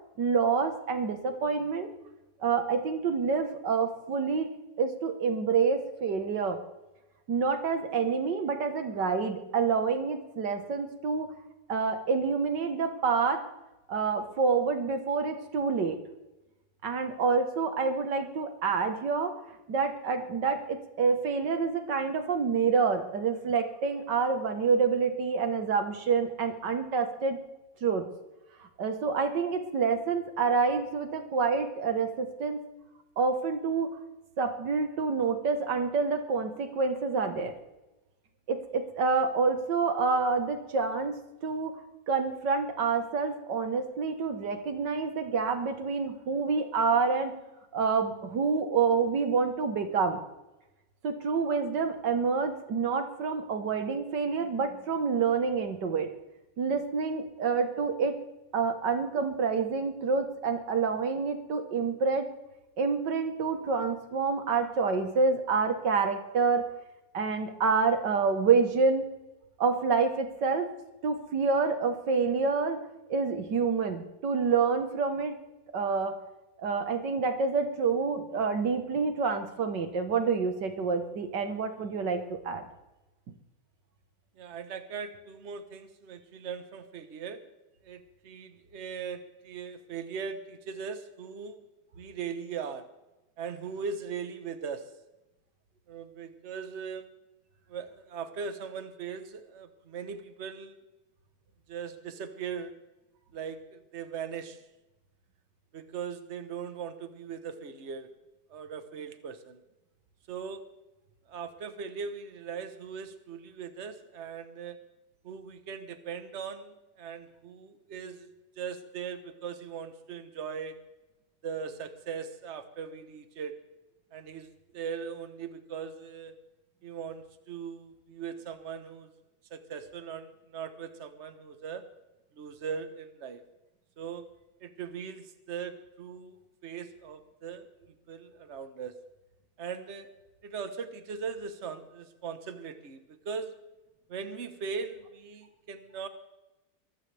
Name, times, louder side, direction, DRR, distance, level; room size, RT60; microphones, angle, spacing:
voice 1, 0.2-1.9 2.4-4.5 4.8-6.6 7.3-11.3 11.7-13.4 13.9-16.0 16.8-19.4 19.7-27.4 27.8-28.1 28.8-32.6 33.2-33.9 34.4-37.5 38.5-41.8 42.1-47.4 47.7-50.2 51.0-56.1 56.6-58.2 58.5-62.3 62.8-66.6 67.1-69.1 69.6-70.7 71.0-72.8 73.1-75.4 75.7-76.2 76.6-82.6, right 5 dB, 65° right, 6 dB, 2.0 m, -27 dB
voice 2, 84.3-87.4 87.8-91.6 91.9-92.8 93.4-94.9 95.9-97.1 97.7-100.8 101.7-102.8 103.3-104.6 105.7-108.1 108.5-109.6 110.3-110.6 111.3-114.8 115.2-120.8 121.4-123.6 124.1-124.5 124.7-126.4 126.8-129.1 129.5-131.8 132.3-133.4 134.0-134.2 134.6-137.7 138.1-138.9 139.6-140.1 140.4-143.5 144.1-146.1, right 6 dB, 40° right, 9 dB, 1.3 m, -39 dB
23.5 x 13.5 x 3.5 m, 1.0 s
omnidirectional pair, 2.1 m